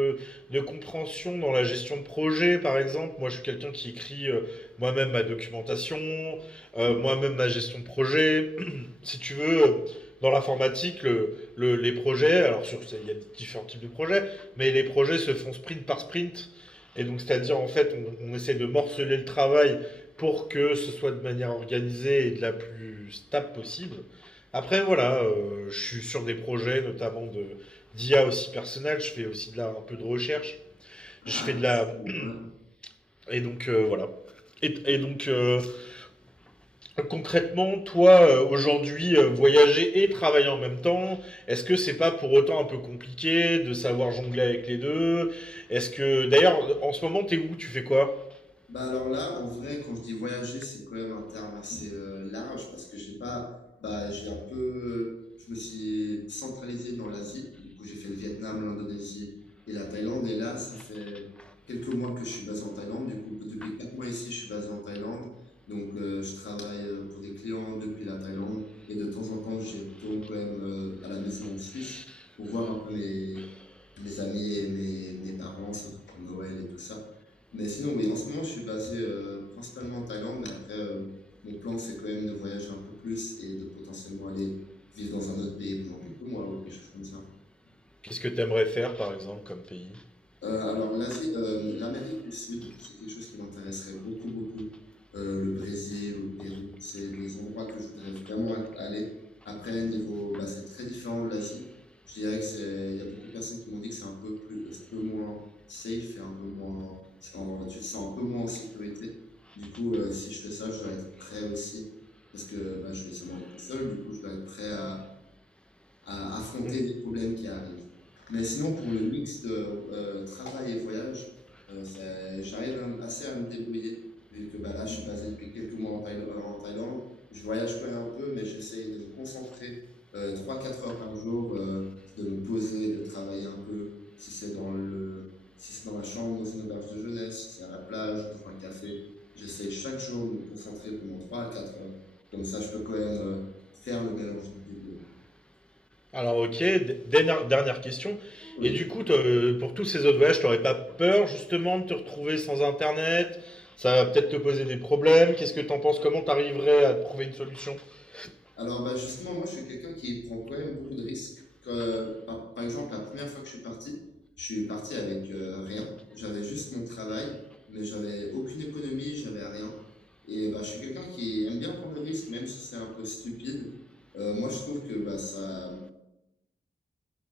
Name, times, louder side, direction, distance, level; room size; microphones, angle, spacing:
voice 1, 0.0-16.5 17.0-24.0 24.5-27.6 27.9-30.6 30.9-32.3 33.3-34.1 34.6-36.1 37.0-48.2 71.8-72.0 88.0-89.9 116.7-116.8 146.1-157.8 158.1-158.3, equal, 5° left, 0.9 m, -26 dB
voice 2, 31.2-31.7 32.0-32.5 34.9-35.0 48.7-55.1 55.4-59.3 59.7-61.3 61.7-65.3 65.7-72.0 72.4-73.5 74.0-77.0 77.5-81.1 81.4-84.5 84.9-87.3 90.4-94.7 95.1-99.1 99.4-101.6 102.1-105.4 105.7-109.1 109.6-111.9 112.3-115.0 116.0-117.8 118.2-121.2 121.7-124.0 124.3-127.0 127.3-129.7 130.1-131.8 132.1-133.9 134.2-135.3 135.6-139.0 139.3-141.9 142.3-143.4 143.8-145.1 148.6-148.8 158.6-161.3 161.6-164.0 164.4-167.4 167.7-169.7 170.2-173.7 174.1-175.9, left 1 dB, 85° left, 2.6 m, -35 dB
11.0 x 5.0 x 6.9 m
cardioid pair, 60°, 18 cm